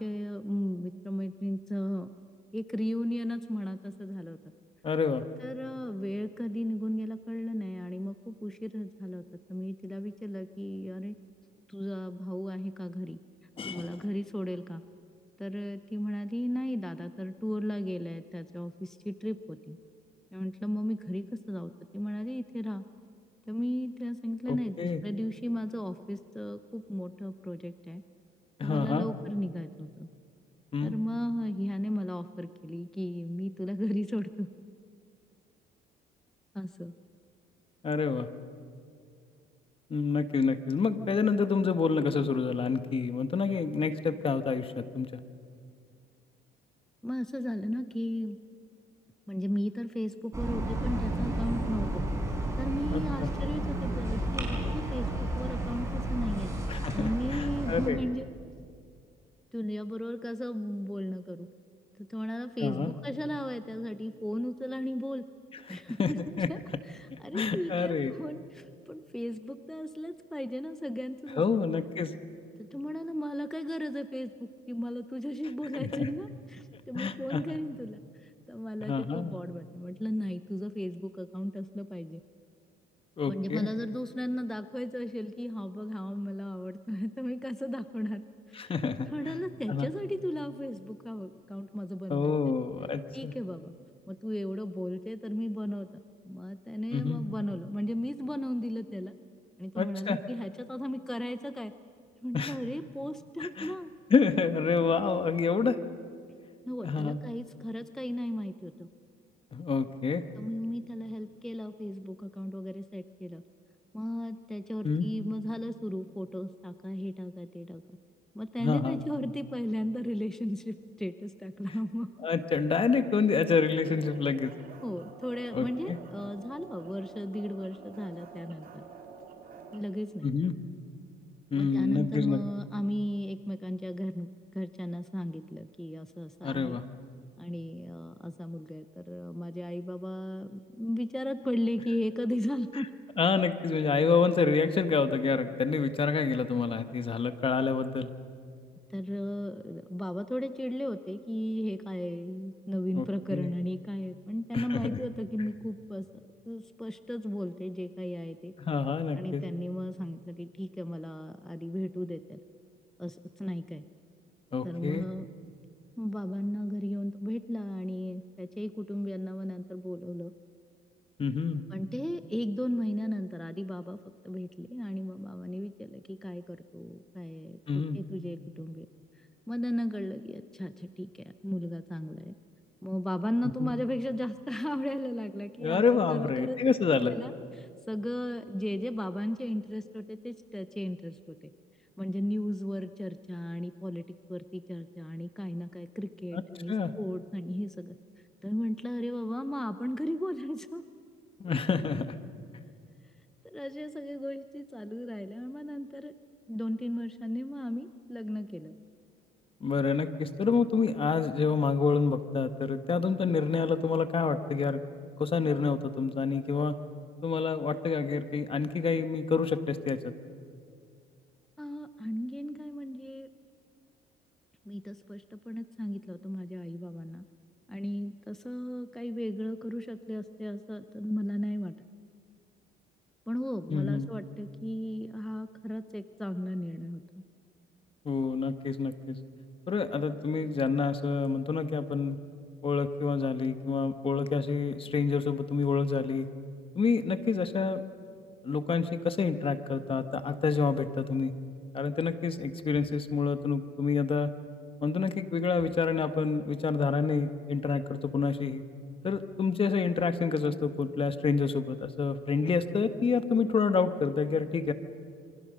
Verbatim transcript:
आमचे अं, मित्र-मैत्रिणींचं एक रियुनियनच म्हणा तसं झालं होतं. अरे वाह! तर अ, वेळ कधी निघून गेला कळलं नाही आणि मग खूप उशीर झाला होता. तर मी तिला विचारलं, की "अरे, तुझा भाऊ आहे का घरी? तो मला घरी सोडेल का?" तर अ, ती म्हणाली, "नाही दादा तर टूरला गेलाय, त्याच्या ऑफिसची ट्रिप होती." मी म्हटलं, "मग मी घरी कसं जाऊ?" तर ती म्हणाली, "इथे राहा." तर मी तिला सांगितलं, "नाही, ओके. दुसऱ्या दिवशी माझं ऑफिसचं खूप मोठं प्रोजेक्ट आहे, तर हां, मला हां. लवकर निघायचं होतं." तर हं. मग ह्याने मला ऑफर केली, की "मी तुला घरी सोडतो." असं. अरे वाह! नक्कीच, नक्कीच. मग त्याच्यानंतर तुमचं बोलणं कसं सुरू झालं? आणखी म्हणतो ना, की नेक्स्ट स्टेप काय होता आयुष्यात तुमच्या? मग असं झालं ना, की म्हणजे मी तर Facebookवर होते, पण त्याचं अकाउंट नव्हतं. तर मी अच्छा. आश्चर्यचकित झाले, की ह्याचं Facebookवर अकाउंट कसं नाहीये? आणि मी अरे! म्हणजे तुझ्याबरोबर कसं बोलणं करू? तर तो म्हणाला, हां, हां. "Facebook कशाला हवाय त्यासाठी? फोन उचल आणि बोल." मी म्हटलं, "अरे ठीक आहे अरे! फोन, पण Facebook तर असलंच पाहिजे ना, सगळ्यांचंच हो, असतं." नक्कीच. तर तो म्हणाला, "मला काय गरज आहे Facebookची? मला तुझ्याशी बोलायचं आहे ना, तर मी फोन करीन तुला." तर मला हां, ते हां. खूप ऑड वाटलं. म्हटलं, "नाही, तुझं Facebook अकाउंट असलं पाहिजे." म्हणजे ओके. मला जर दुसऱ्यांना दाखवायचं असेल, की "हा बघ, हा मला आवडतोय," तर मी कसं दाखवणार? तर तो म्हणाला, हां. "त्याच्यासाठी तुला Facebook अकाउंट माझं बनवायचं आहे? ओह! अच्छा. ठीक आहे बाबा, मग तू एवढं बोलते तर मी बनवतो." मग हं, त्याने हं. मग बनवलं. म्हणजे मीच बनवून दिलं त्याला आणि तो म्हणाला, अच्छा. की "ह्याच्यात आता मी करायचं काय?" म्हटलं, "अरे पोस्ट टाक ना." अरे वाह! वाह! एवढं? हो, त्याला हां. काहीच खरंच काही नाही माहिती होतं. ओके. तर मग मी त्याला हेल्प केलं, Facebook अकाउंट वगैरे सेट केलं. मग हं. त्याच्यावरती मग झालं सुरू फोटोज टाका, हे टाका, ते टाका. मग हां, त्याने हां. त्याच्यावरती पहिल्यांदा रिलेशनशिप स्टेटस टाकला मग. अच्छा, डायरेक्ट म्हणजे अच्छा रिलेशनशिप लगेच. हो, थोड्या म्हणजे ओके. अ, झालं वर्ष, दीड वर्ष झालं त्यानंतर. लगेच नाही. हं, हं. मग हं. त्यानंतर नक्कीच, नक्कीच. मग आम्ही एकमेकांच्या घर घरच्यांना सांगितलं, की असं-असं अरे आहे वाह! आणि अ, असा मुलगा आहे. तर अ, माझे आई-बाबा विचारात पडले, की हे कधी झालं? हां, नक्कीच. म्हणजे आई-बाबांचं रिएक्शन काय होतं, की यार त्यांनी विचार काय केला तुम्हाला ते झालं कळाल्याबद्दल? तर अ, बाबा थोडे चिडले होते, की हे काय नवीन ओके. प्रकरण आणि काय आहे. पण त्यांना माहिती होतं, की मी खूप असं स्पष्टच बोलते जे काही आहे ते. हां, हां. आणि नक्कीच. त्यांनी मग सांगितलं, की "ठीक आहे, मला आधी भेटू दे त्याला, असंच नाही काय." तर ओके. मग बाबांना घरी येऊन तो भेटला आणि त्याच्याही कुटुंबियांना मग नंतर बोलवलं. हं, हं. पण ते एक दोन महिन्यानंतर. आधी बाबा फक्त भेटले आणि मग बाबांनी विचारलं, की "काय करतो? काय आहे? हं. कुठे तुझे कुटुंबीय?" मग त्यांना कळलं, की अच्छा, अच्छा ठीक आहे, मुलगा चांगला आहे. मग बाबांना हं, तो हं. माझ्यापेक्षा जास्त आवडायला लागला, की अरे असं बापरे! करत-करत ते कसं झालं? त्याला सगळं जे, जे बाबांचे इंटरेस्ट होते तेच त्याचे इंटरेस्ट होते. म्हणजे न्यूजवर चर्चा आणि पॉलिटिक्सवरती चर्चा आणि काही ना काही क्रिकेट आणि अच्छा. स्पोर्ट्स आणि हे सगळं. तर म्हटलं, "अरे बाबा, मग आपण घरी बोलायचं." तर अशा सगळ्या गोष्टी चालू राहिल्या. मग नंतर दोन तीन वर्षांनी मग आम्ही लग्न केलं. बरं, नक्कीच. तर मग तुम्ही आज जेव्हा मागे वळून बघता, तर त्या तुमच्या निर्णयाला तुम्हाला काय वाटतं, की यार कसा निर्णय होता तुमचा? आणि किंवा तुम्हाला वाटतं का, की यार काही आणखी काही मी करू शकले असते याच्यात? अ, आणखीन काय म्हणजे मी तर स्पष्टपणेच सांगितलं होतं माझ्या आई-बाबांना आणि तसं काही वेगळं करू शकले असते असं तर मला नाही वाटत. पण हो, हं, मला हं. असं वाटतं, की हा खरंच एक चांगला निर्णय होता. हो, नक्कीच, नक्कीच. बरं आता तुम्ही ज्यांना असं म्हणतो ना, की आपण ओळख किंवा झाली किंवा ओळख अशी स्ट्रेंजरसोबत तुम्ही ओळख झाली. तुम्ही नक्कीच अशा लोकांशी कसं इंटरॅक्ट करता आता आता जेव्हा भेटता तुम्ही? कारण ते नक्कीच एक्सपिरियन्सेसमुळं तुम तुम्ही आता म्हणतो ना, की एक वेगळ्या विचाराने आपण विचारधाराने इंटरॅक्ट करतो कुणाशीही. तर तुमचे असं इंटरॅक्शन कसं असतं कुठल्या स्ट्रेंजरसोबत? असं फ्रेंडली असतं, की यार तुम्ही थोडं डाउट करता, की यार ठीक आहे.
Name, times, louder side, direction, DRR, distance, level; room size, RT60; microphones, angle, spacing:
voice 1, 0.0-2.1 2.5-4.4 5.4-9.2 9.5-11.2 11.7-13.2 13.6-14.8 15.4-19.8 20.3-22.8 23.5-28.0 28.6-30.1 30.8-34.5 36.5-36.9 47.0-48.4 49.3-52.0 52.6-56.5 56.9-58.3 59.5-61.5 62.0-65.2 65.7-66.6 66.9-71.4 72.6-82.2 83.3-88.2 88.5-88.7 89.1-92.3 93.1-93.7 94.1-95.9 96.3-99.1 99.6-101.7 102.2-103.9 106.7-108.9 110.4-113.4 113.9-117.8 118.3-122.1 124.8-128.8 129.7-130.3 131.5-136.8 137.4-142.9 148.9-156.0 156.5-158.5 159.2-162.4 163.0-163.8 164.6-165.3 166.0-170.3 171.7-174.0 174.2-178.9 179.2-181.1 181.4-182.3 182.8-185.8 186.1-186.6 187.0-191.5 192.0-194.0 194.3-197.9 198.4-200.8 203.4-206.1 206.5-208.7 221.6-223.3 224.7-227.2 227.7-231.7 233.3-237.2, equal, 5° left, 10 dB, 0.8 m, -35 dB
voice 2, 4.8-5.2 13.6-13.9 24.5-25.0 28.6-29.1 30.7-30.9 37.8-38.3 39.9-45.1 52.9-53.3 56.7-58.0 62.6-62.9 65.7-66.1 66.4-66.5 67.1-68.2 71.4-72.1 75.7-76.1 76.9-77.6 78.8-79.4 83.2-83.7 88.6-89.3 89.7-89.9 92.1-93.3 96.9-97.2 99.8-100.2 102.3-102.5 103.4-103.7 104.1-105.8 106.8-107.2 109.5-110.2 114.8-115.1 118.6-119.0 122.2-124.5 125.5-126.0 130.2-130.5 131.5-132.4 136.4-136.8 142.7-142.8 143.2-148.1 152.9-153.5 154.5-155.0 158.6-159.4 164.5-165.0 171.2-171.6 177.7-178.0 183.6-183.7 185.6-187.1 196.3-196.4 196.7-196.9 201.4-202.1 209.6-214.8 215.2-216.8 217.2-220.1 233.7-234.1 238.0-239.2 239.7-242.2 242.6-246.3 246.7-247.8 248.4-251.3 251.7-254.3 254.8-258.6 259.0-264.7, left 5 dB, 30° left, 11 dB, 1.4 m, -28 dB
sound 1, 50.3-57.9, right 1 dB, 15° right, 5.3 m, -32 dB
sound 2, 123.8-129.8, right 5 dB, 55° right, 3.0 m, -49 dB
27.5 x 24.5 x 6.5 m, 2.2 s
cardioid pair, 110°, 17 cm